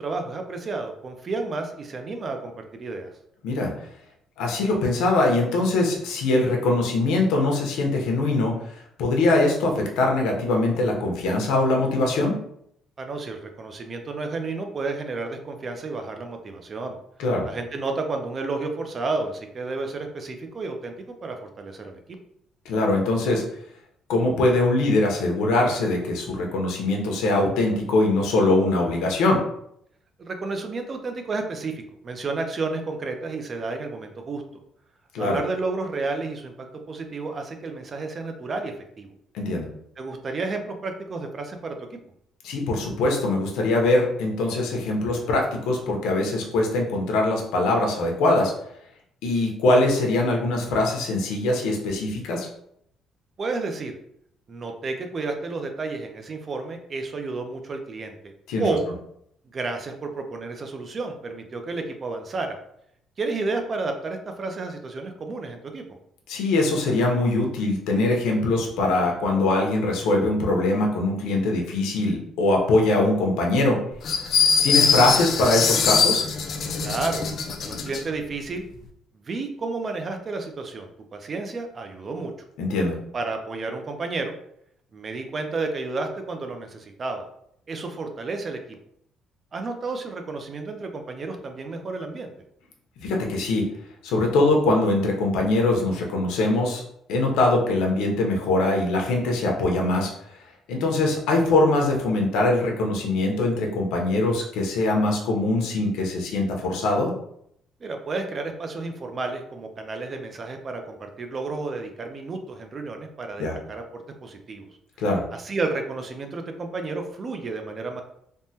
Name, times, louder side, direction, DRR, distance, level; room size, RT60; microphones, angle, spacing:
voice 1, 0.0-3.1 13.0-17.0 17.4-20.9 21.2-22.0 30.2-34.4 35.2-39.1 40.0-41.8 53.4-53.9 54.5-58.3 58.6-58.9 59.5-62.6 63.2-65.8 76.8-77.3 77.6-78.6 79.2-82.3 83.1-84.3 84.9-87.2 87.7-88.6 89.5-92.3 107.8-113.8 114.2-114.7 115.3-118.0, right 3 dB, 30° right, 5 dB, 0.3 m, -31 dB
voice 2, 4.4-12.3 17.2-17.5 22.6-23.4 24.1-29.4 35.1-35.4 39.3-39.7 42.4-48.5 49.2-52.5 58.5-58.6 66.3-73.8 74.6-76.2 82.6-83.0 93.0-93.7 94.0-96.8 97.1-100.1 100.7-107.1 113.4-113.6 115.0-115.2, left 2 dB, 85° left, 1 dB, 0.7 m, -22 dB
sound 1, 74.0-78.0, left 6 dB, 50° left, 0.3 m, -22 dB
3.4 x 2.0 x 2.7 m, 0.72 s
cardioid pair, 145°, 0 cm